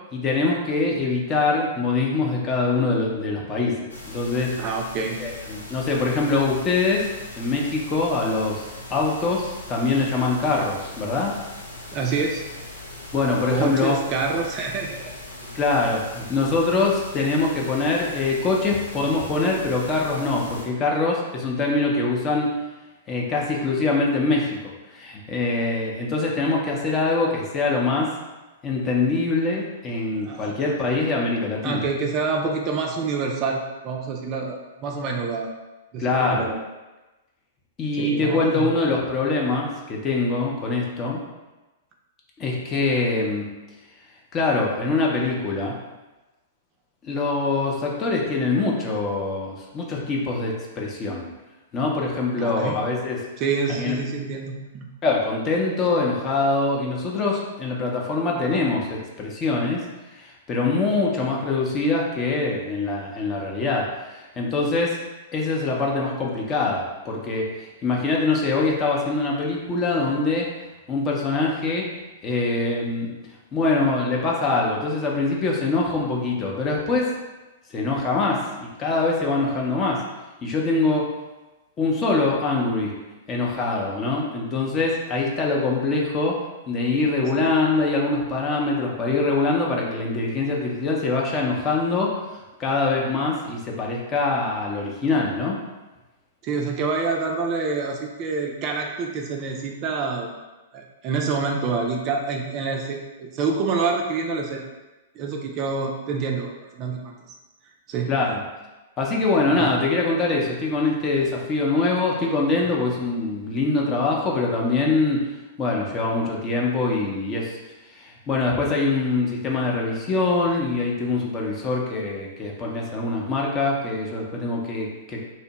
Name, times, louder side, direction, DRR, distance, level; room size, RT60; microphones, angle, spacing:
voice 1, 0.1-4.5 5.2-7.1 7.4-8.6 8.9-11.4 13.1-14.0 15.5-22.6 23.1-28.1 28.6-31.8 36.0-36.5 37.8-41.2 42.4-43.5 44.3-45.8 47.0-51.3 51.7-53.2 53.7-54.0 55.0-59.9 60.1-65.0 65.3-70.5 70.9-71.9 72.2-73.1 73.5-77.1 77.7-80.0 80.4-81.1 81.8-82.9 83.3-86.4 86.7-92.1 92.6-95.6 108.1-108.4 109.0-115.3 115.6-117.6 118.0-125.2, left 3 dB, 25° left, -2 dB, 0.6 m, -24 dB
sound 1, 3.9-20.6, left 2 dB, 85° left, 0.5 m, -40 dB
voice 2, 4.6-5.2 11.9-12.5 13.5-15.1 30.2-30.8 31.6-35.5 35.9-36.6 38.0-38.7 52.4-52.8 53.4-54.9 87.3-87.5 96.4-100.3 100.7-104.7 105.2-107.2 107.9-108.1 109.5-109.7 120.5-120.6, right 4 dB, 35° right, 1 dB, 0.3 m, -27 dB
2.7 x 2.0 x 2.9 m, 1.1 s
figure-of-eight pair, 105°, 0 cm